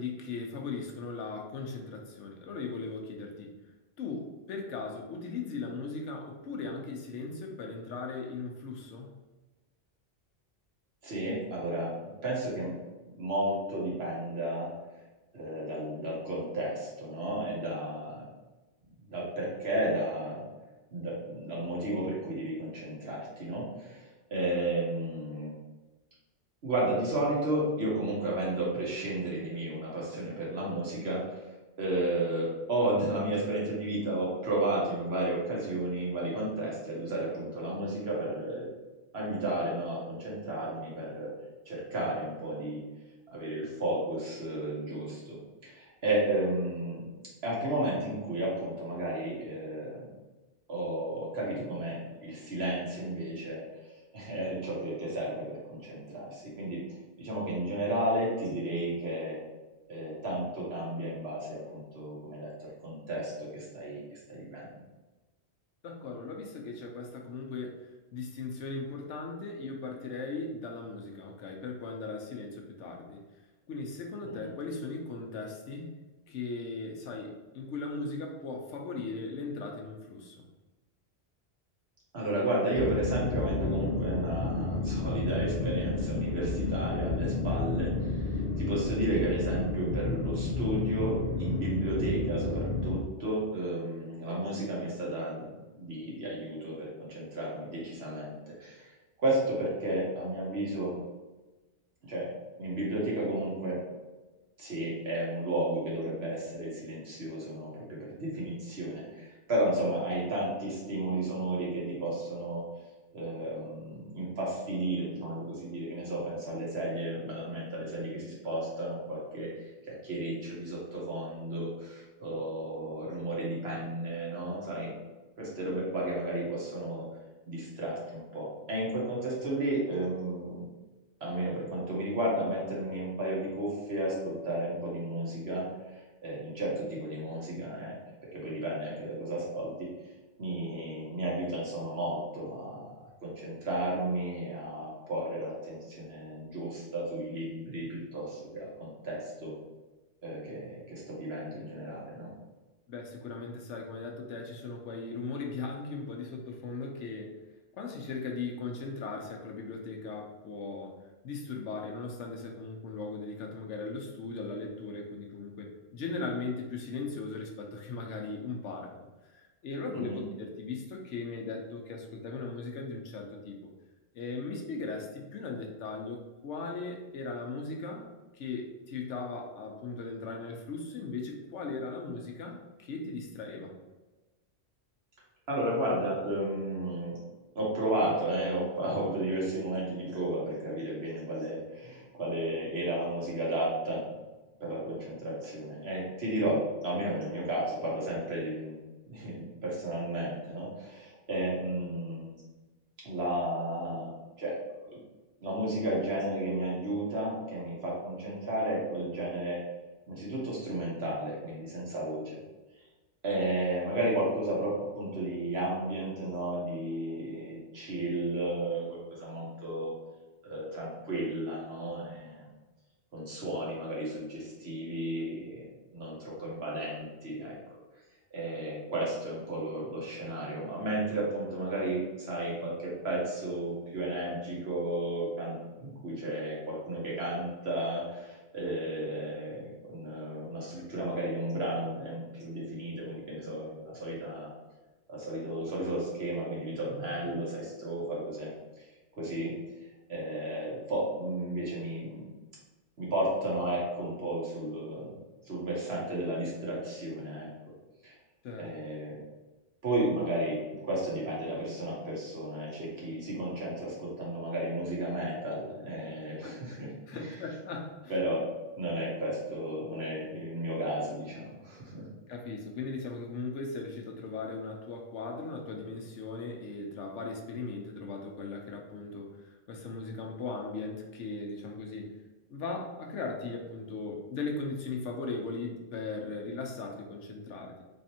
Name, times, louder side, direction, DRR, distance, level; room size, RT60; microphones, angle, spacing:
voice 1, 0.0-3.5 4.0-9.1 65.8-67.8 68.1-73.2 73.7-76.0 76.3-80.4 152.9-157.3 157.8-161.0 161.2-168.9 169.3-173.6 174.1-178.1 178.3-183.7 258.4-258.7 266.7-266.8 267.1-268.1 272.3-282.1 282.5-287.8, left 3 dB, 85° left, 2 dB, 1.0 m, -38 dB
voice 2, 11.0-12.8 13.1-14.7 15.3-18.3 19.0-20.4 20.9-25.5 26.6-31.4 31.8-38.7 39.1-41.3 41.6-42.8 43.3-47.1 47.4-50.1 50.7-53.6 54.1-56.8 57.2-59.4 59.9-64.8 74.2-74.5 82.1-95.5 95.7-98.9 99.2-101.0 102.0-102.3 102.6-103.8 104.6-112.6 113.1-124.9 125.4-127.1 127.5-130.7 131.2-137.9 138.3-139.9 140.4-142.9 143.2-149.5 150.2-152.3 169.9-170.2 185.5-187.2 187.5-194.0 194.6-198.8 199.1-202.3 203.0-204.1 204.4-205.0 205.4-209.6 210.1-212.4 213.2-219.9 220.4-222.5 223.1-225.7 225.9-227.5 228.3-244.5 245.1-248.5 249.2-249.5 250.1-252.3 253.0-255.1 255.4-257.5 258.0-258.1 258.6-259.1 259.8-266.9 267.2-267.3 268.1-268.4 268.8-272.0, right 1 dB, 60° right, -5 dB, 1.4 m, -33 dB
sound 1, 82.7-93.0, left 3 dB, 55° left, 0.5 m, -31 dB
3.5 x 3.2 x 2.8 m, 1.1 s
omnidirectional pair, 1.2 m